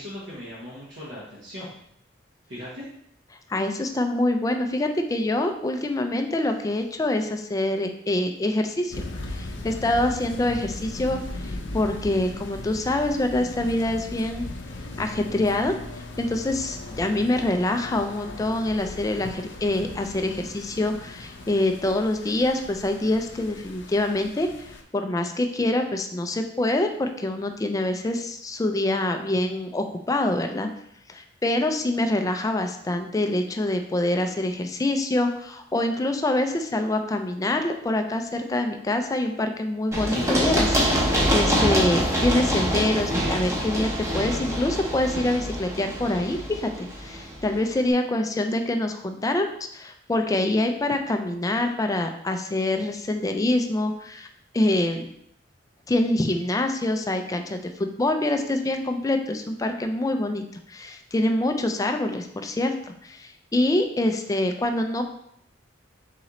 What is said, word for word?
Eso es lo que me llamó mucho la atención. Fíjate. Ah, eso está muy bueno. Fíjate que yo últimamente lo que he hecho es hacer eh, ejercicio. He estado haciendo ejercicio porque, como tú sabes, ¿verdad? Esta vida es bien ajetreada. Entonces, a mí me relaja un montón el hacer, el, eh, hacer ejercicio eh, todos los días. Pues hay días que definitivamente, por más que quiera, pues no se puede porque uno tiene a veces su día bien ocupado, ¿verdad? Pero sí me relaja bastante el hecho de poder hacer ejercicio o incluso a veces salgo a caminar. Por acá cerca de mi casa hay un parque muy bonito, ¿ves? Este, tiene senderos, a ver qué día te puedes, incluso puedes ir a bicicletear por ahí, fíjate. Tal vez sería cuestión de que nos juntáramos, porque ahí hay para caminar, para hacer senderismo, eh, tienen gimnasios, hay canchas de fútbol, vieras que es bien completo, es un parque muy bonito. Tiene muchos árboles, por cierto. Y este, cuando no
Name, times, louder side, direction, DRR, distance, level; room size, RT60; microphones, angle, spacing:
voice 1, 0.0-1.7 2.5-2.9, left 1 dB, 65° right, -7 dB, 1.0 m, -38 dB
voice 2, 3.5-9.0 9.3-14.4 15.0-15.7 16.2-30.7 31.1-54.3 54.5-55.1 55.9-62.7 63.0-65.0, left 1 dB, 20° left, 6 dB, 0.3 m, -25 dB
sound 1, 8.9-24.8, left 2 dB, 70° left, 0.5 m, -38 dB
Run, 39.9-47.6, equal, 15° right, 0.7 m, -25 dB
4.1 x 3.7 x 3.0 m, 0.72 s
head